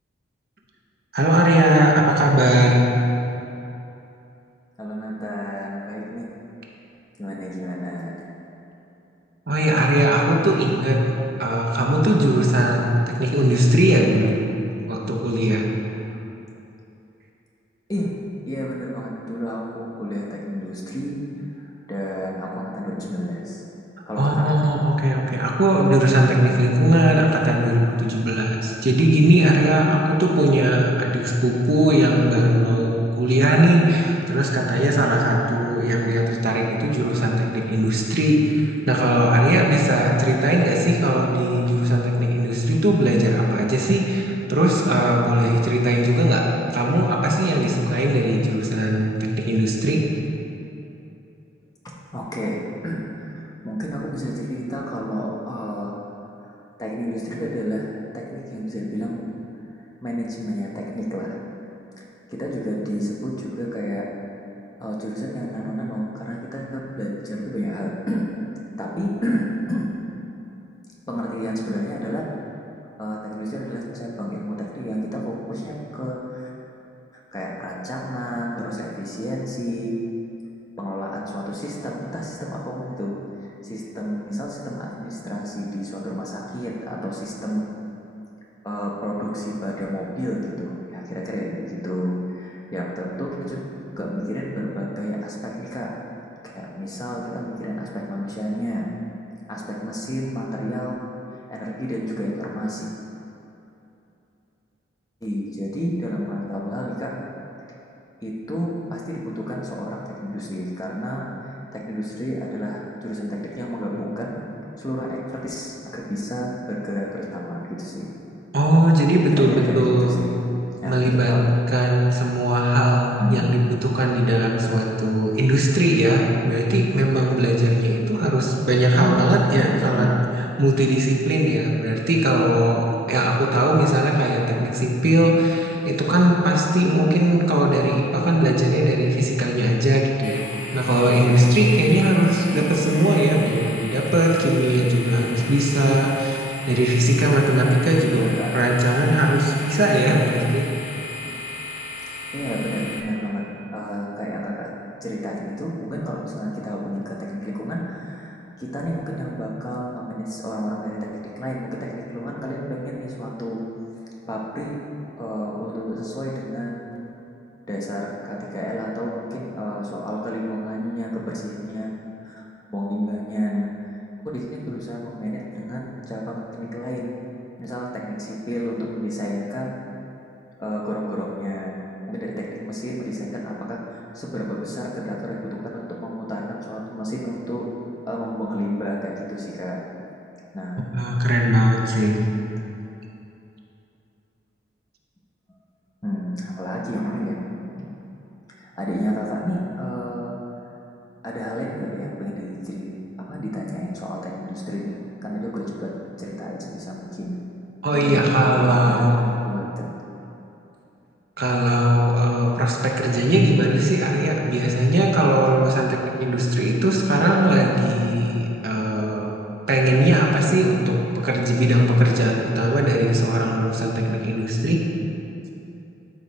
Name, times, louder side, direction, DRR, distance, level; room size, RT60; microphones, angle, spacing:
voice 1, 1.1-2.8 9.5-11.0 11.4-14.4 14.9-15.7 24.2-46.5 46.7-50.0 118.5-120.2 120.8-121.3 121.7-130.1 130.4-140.4 140.7-150.7 190.9-192.2 207.8-209.2 211.4-219.3 219.7-224.9, right 1 dB, 55° right, 0 dB, 0.8 m, -19 dB
voice 2, 4.8-6.3 7.2-8.2 17.9-18.1 18.4-21.2 21.5-23.6 24.1-24.5 51.8-56.0 56.4-56.5 56.8-59.7 60.0-61.4 62.3-64.1 64.8-68.3 68.8-69.9 71.1-72.3 73.0-76.5 77.3-80.0 80.8-83.1 83.4-87.7 88.6-93.6 93.9-95.9 96.4-98.9 99.5-101.0 101.5-102.9 105.2-107.2 108.2-114.4 114.8-118.1 119.3-120.4 120.8-121.4 123.2-123.5 128.9-129.2 129.5-130.2 142.4-142.7 148.1-148.6 152.3-154.7 155.0-163.6 164.3-164.8 165.2-167.2 167.7-171.9 172.2-172.4 172.7-177.1 177.6-179.8 180.6-181.8 182.1-187.7 188.0-189.8 190.5-190.8 192.6-192.7 196.0-197.4 198.5-200.7 201.2-207.4 207.9-209.9, equal, 20° left, -3 dB, 0.9 m, -30 dB
sound 1, 140.2-153.0, left 2 dB, 40° left, 0.7 m, -34 dB
12.5 x 5.2 x 4.2 m, 2.9 s
head